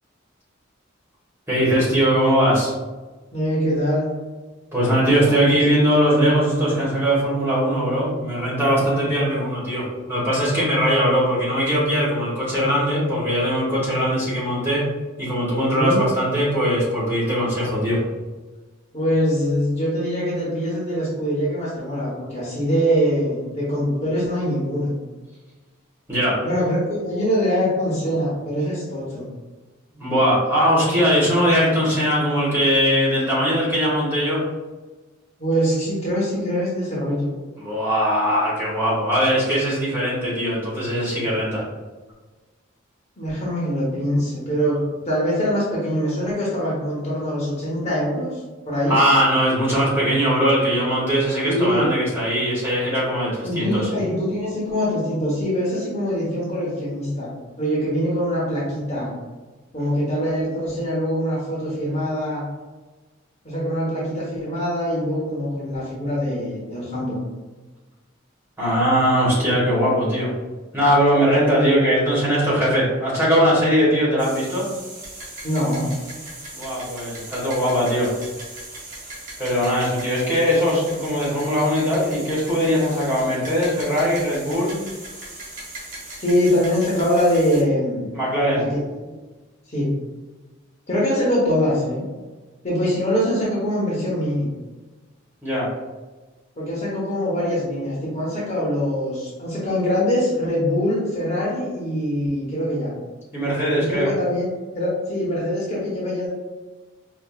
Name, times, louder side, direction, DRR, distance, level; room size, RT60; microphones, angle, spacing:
voice 1, 1.5-2.7 4.7-14.9 15.2-18.0 26.1-26.4 29.9-34.4 37.6-41.6 48.9-53.9 68.6-70.3 70.7-74.7 76.5-78.1 79.4-84.7 88.1-88.6 95.4-95.7 103.3-104.1, equal, 10° right, -8 dB, 1.3 m, -20 dB
voice 2, 3.3-4.1 5.1-5.6 15.8-16.0 18.9-24.9 26.4-29.2 35.4-37.4 43.2-48.4 48.7-49.0 51.4-51.9 53.4-57.3 57.6-59.1 59.7-62.4 63.4-67.2 75.4-75.9 86.2-88.1 88.6-89.1 89.7-89.9 90.9-92.0 92.6-94.5 96.6-102.9 103.8-106.3, equal, 30° left, -6 dB, 0.9 m, -23 dB
sound 1, 74.2-87.6, right 2 dB, 40° right, 0.9 m, -38 dB
4.6 x 2.5 x 2.3 m, 1.2 s
head